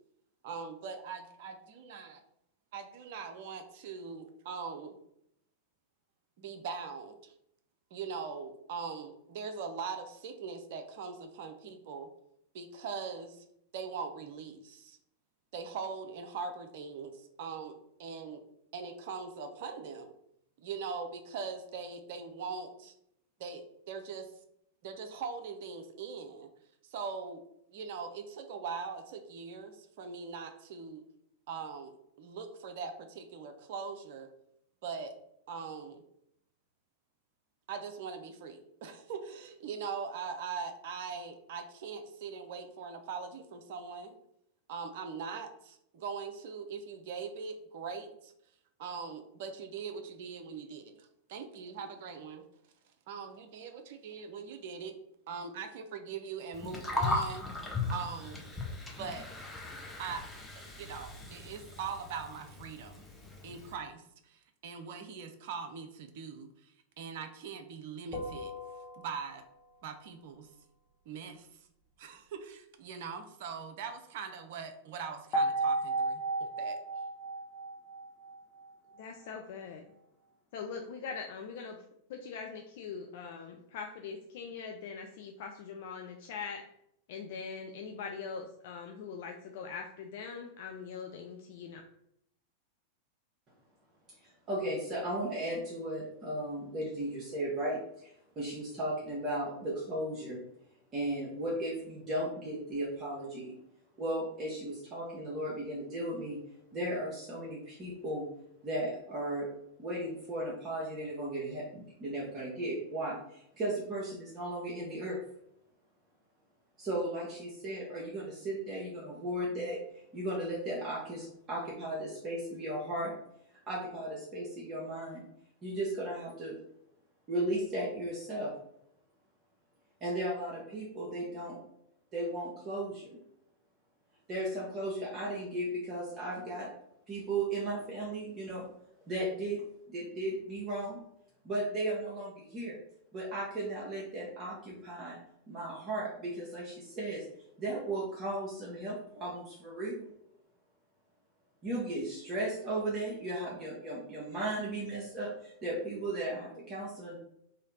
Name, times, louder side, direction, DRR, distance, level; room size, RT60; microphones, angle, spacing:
voice 1, 0.4-2.2 2.7-5.0 6.4-7.3 7.9-12.1 12.5-13.4 13.7-15.0 15.5-18.4 18.7-20.1 20.6-22.9 23.4-24.3 24.8-26.5 26.8-27.4 27.7-31.0 31.5-31.9 32.2-34.3 34.8-35.1 35.5-36.0 37.7-44.1 44.7-48.3 48.8-52.4 53.1-54.9 55.3-57.4 57.9-58.4 59.0-59.2 60.0-60.2 60.6-63.0 63.4-66.7 67.0-68.5 69.0-69.4 69.8-70.5 71.1-71.5 72.0-76.8, right 5 dB, 50° right, 7 dB, 0.5 m, -41 dB
Gurgling, 56.5-63.7, left 2 dB, 10° left, 0.8 m, -38 dB
sound 1, 68.1-69.7 75.3-78.7, right 2 dB, 30° left, 1.1 m, -34 dB
voice 2, 79.0-79.8 80.5-81.8 82.1-86.6 87.1-91.8, left 5 dB, 50° left, 3 dB, 0.3 m, -42 dB
voice 3, 94.2-100.4 100.9-103.5 104.0-106.4 106.7-108.3 108.6-109.5 109.8-115.2 116.8-119.8 120.1-123.1 123.7-125.2 125.6-126.6 127.3-128.5 130.0-131.6 132.1-133.2 134.3-136.7 137.1-138.6 139.1-141.0 141.4-142.8 143.1-145.2 145.5-147.2 147.6-150.1 151.6-157.2, right 1 dB, 30° right, -5 dB, 1.0 m, -36 dB
3.2 x 2.7 x 3.9 m, 0.76 s
figure-of-eight pair, 90°, 0 cm